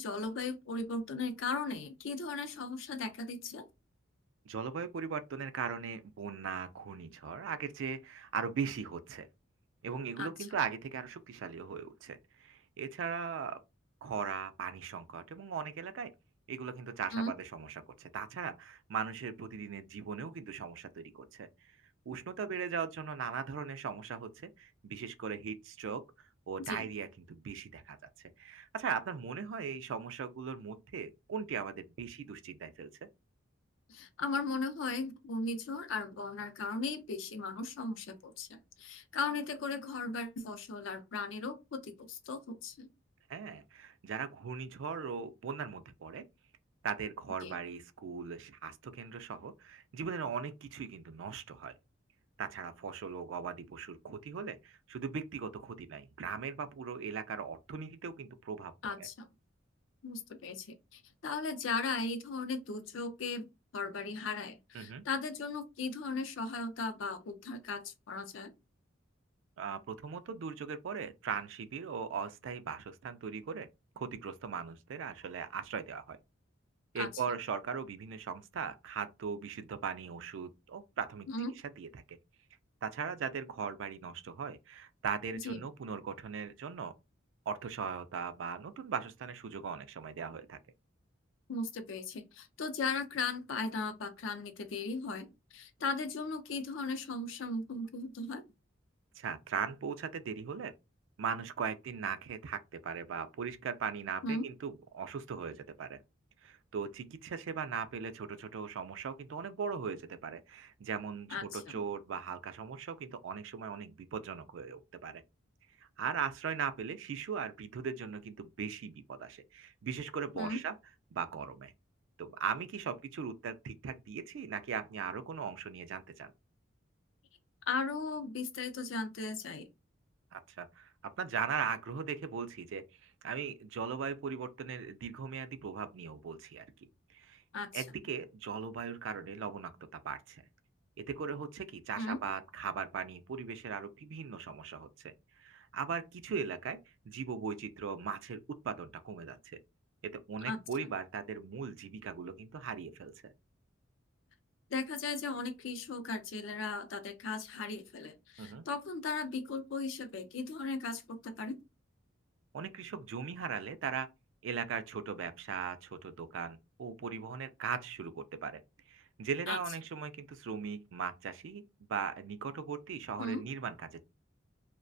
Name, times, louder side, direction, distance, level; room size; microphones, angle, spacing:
voice 1, 0.0-3.7 10.2-10.3 17.1-17.3 26.6-26.8 33.9-42.9 47.4-47.6 58.8-59.3 60.0-60.7 60.9-63.5 63.7-68.5 77.0-77.1 81.3-81.5 85.4-85.6 91.5-98.4 104.2-104.5 111.3-111.8 120.3-120.6 127.7-129.7 137.5-137.8 142.0-142.2 150.4-150.6 154.7-161.6 169.5-169.6 173.2-173.4, left 3 dB, 75° left, 0.5 m, -37 dB
voice 2, 4.5-9.3 9.8-13.6 14.0-16.1 16.5-21.5 22.1-26.0 26.5-28.0 28.4-32.9 43.3-46.2 46.8-51.7 52.4-58.7 59.0-59.1 64.7-65.1 69.6-73.7 74.0-76.2 76.9-81.3 81.8-82.2 82.8-86.9 87.5-90.6 99.2-100.7 101.2-106.0 106.4-115.2 116.0-120.7 121.1-121.7 122.2-126.3 130.3-130.9 131.2-136.7 137.1-137.4 137.7-140.4 141.0-145.1 145.4-146.8 147.1-149.6 150.0-153.3 158.4-158.7 162.5-164.1 164.4-168.6 168.9-174.0, right 6 dB, 70° right, 0.3 m, -39 dB
2.3 x 2.1 x 2.5 m
head